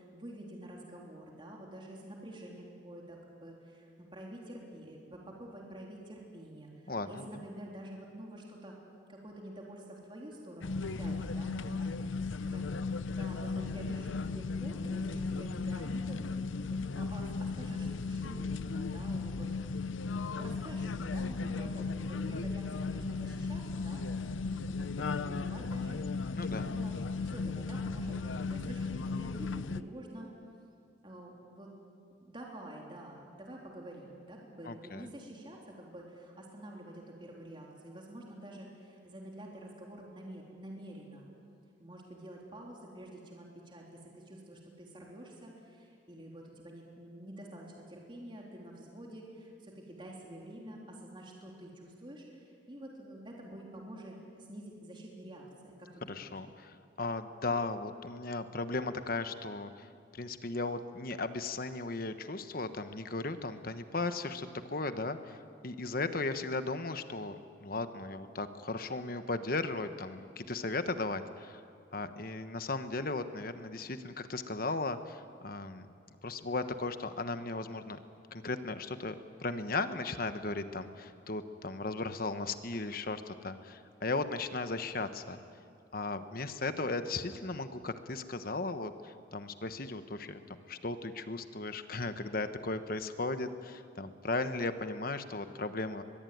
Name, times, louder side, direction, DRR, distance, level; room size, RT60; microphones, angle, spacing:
voice 1, 0.0-8.8 9.1-12.7 13.1-19.9 20.3-26.9 27.2-30.3 31.0-31.7 32.2-41.3 41.8-56.3, right 1 dB, 25° right, -1 dB, 3.6 m, -48 dB
voice 2, 6.9-7.2 26.4-26.7 34.7-35.0 56.1-71.6 71.9-75.9 76.2-78.0 78.3-85.4 85.9-90.4 90.7-96.0, left 3 dB, 50° left, 10 dB, 1.2 m, -36 dB
sound 1, 10.6-29.8, left 4 dB, 90° left, 0.7 m, -36 dB
24.0 x 22.0 x 9.4 m, 2.4 s
head